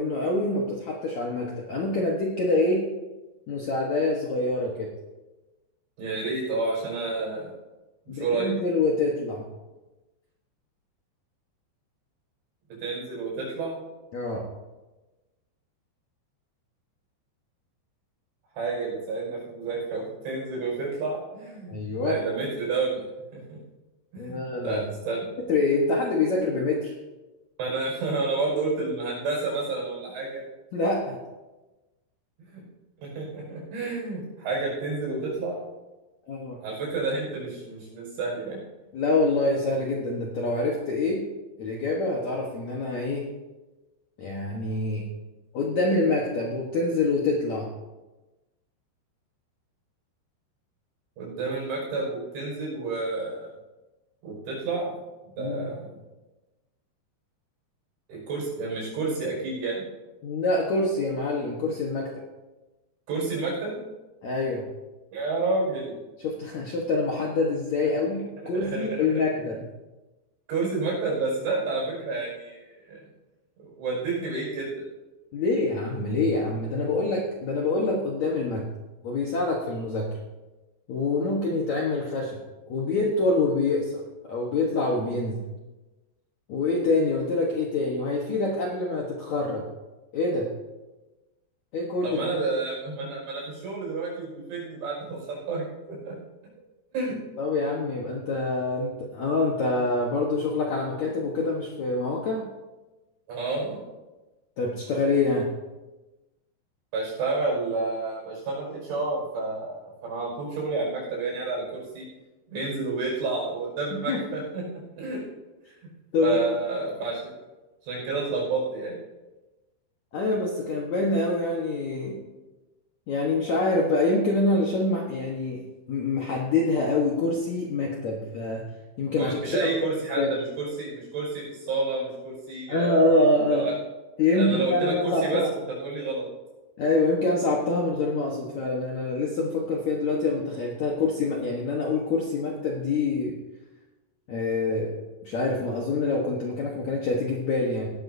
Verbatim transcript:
منه قوي وما بتتحطش على المكتب. انا ممكن اديك كده ايه مساعدة صغيرة كده، يا ريت اه عشان انا مش قريب. بتنزل وتطلع. بتنزل وتطلع. اه. حاجة بتساعدنا في المذاكرة وبتنزل وتطلع. ده ايوه. ده متر ده ولا لا لا لا. استنى. متر ايه؟ انت حد بيذاكر بمتر؟ ما انا انا برضه قلت الهندسة مثلا ولا حاجة. لا. حاجة بتنزل وتطلع. اه. على فكرة ده هنت مش مش مش سهل يعني. لا والله سهل جدا، ده انت لو عرفت ايه الإجابة هتعرف ان انا ايه يعني قدام المكتب وبتنزل وتطلع. قدام المكتب وبتنزل و... وبتطلع. مم. ده الكرسي، مش كرسي أكيد يعني. لا كرسي يا معلم، كرسي المكتب. كرسي المكتب. ايوه. يا راجل. شفت شفت انا محدد ازاي قوي، كرسي المكتب. كرسي المكتب، بس لا على فكرة يعني ودتني بعيد جدا. ليه يا عم ليه يا عم؟ ده انا بقول لك ده انا بقول لك قدام المكتب وبيساعدك في المذاكرة، وممكن يتعمل خشب وبيطول وبيقصر او بيطلع وبينزل. وايه تاني قلت لك؟ ايه تاني وهيفيدك قبل ما تتخرج؟ ايه ده؟ ايه طب كل ما ده؟ أنا ده ما أنا ما أنا في الشغل دلوقتي وبيفيدني بعد ما اتخرجت. طب يا عم يبقى انت انت اه انت برضو شغلك على مكاتب وكده مش في مواقع؟ اه. طيب بتشتغل ايه يعني؟ بشتغل بشتغل اتش ار ف... فانا على طول شغلي على المكتب، يعني قاعد على كرسي بينزل وبيطلع قدام المكتب. ف... طب فعشان عشان كده اتلخبطت يعني. ايوه بس كانت باينه قوي يعني. يعني مش عارف بقى، يمكن انا علشان مح يعني م- محددها قوي كرسي مكتب، فيمكن عشان مش كده اي قلت كرسي حتى، ده كده. مش كرسي مش كرسي في الصاله، مش اه كرسي آه، اه اه اه. لا. لان يمكن لو قلت لك فعلا كرسي بس صعبتها. كنت هتقول لي غلط. ايوه يمكن انا صعبتها من غير ما اقصد فعلا. انا لسه مفكر فيها دلوقتي لما تخيلتها كرسي م... يعني ان انا اقول كرسي مكتب دي. آه مش عارف، ما اظن لو كنت مكانك ما كانتش هتيجي في بالي يعني.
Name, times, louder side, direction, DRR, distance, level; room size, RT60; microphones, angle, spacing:
voice 1, 0.0-2.8 3.5-4.9 8.1-9.5 14.1-14.4 21.7-22.2 24.1-24.9 25.5-26.9 30.7-31.2 36.3-36.6 38.9-41.2 41.6-43.2 44.2-45.0 45.5-47.7 55.4-55.7 60.2-62.1 64.2-64.6 66.2-69.6 75.3-78.7 79.0-80.2 80.9-82.4 82.7-84.0 84.3-85.4 86.5-89.6 90.1-90.5 91.7-92.2 97.4-102.4 104.6-105.5 114.1-114.2 115.7-115.8 116.1-116.6 120.1-122.2 123.1-128.6 129.0-129.3 129.6-129.9 130.2-130.3 132.7-133.7 134.2-135.5 136.8-143.3 144.3-145.0 145.2-147.9, left 2 dB, 65° left, -2 dB, 1.8 m, -26 dB
voice 2, 6.0-7.5 8.1-8.5 12.8-13.8 18.5-21.8 22.0-23.1 23.3-23.6 24.1-25.3 27.6-30.4 32.5-32.6 33.0-35.6 36.6-38.6 51.2-53.5 54.2-55.0 55.4-55.9 58.1-59.9 63.1-63.8 65.1-65.9 68.4-69.2 70.5-73.0 73.6-74.7 92.0-96.2 96.9-97.2 103.3-103.8 106.9-112.1 112.5-115.2 116.2-117.2 117.8-119.0 129.2-133.2 133.5-133.7 134.3-135.4 135.8-136.2, right 3 dB, 75° right, -3 dB, 7.6 m, -30 dB
18.0 x 12.0 x 2.7 m, 1.1 s
omnidirectional pair, 5.1 m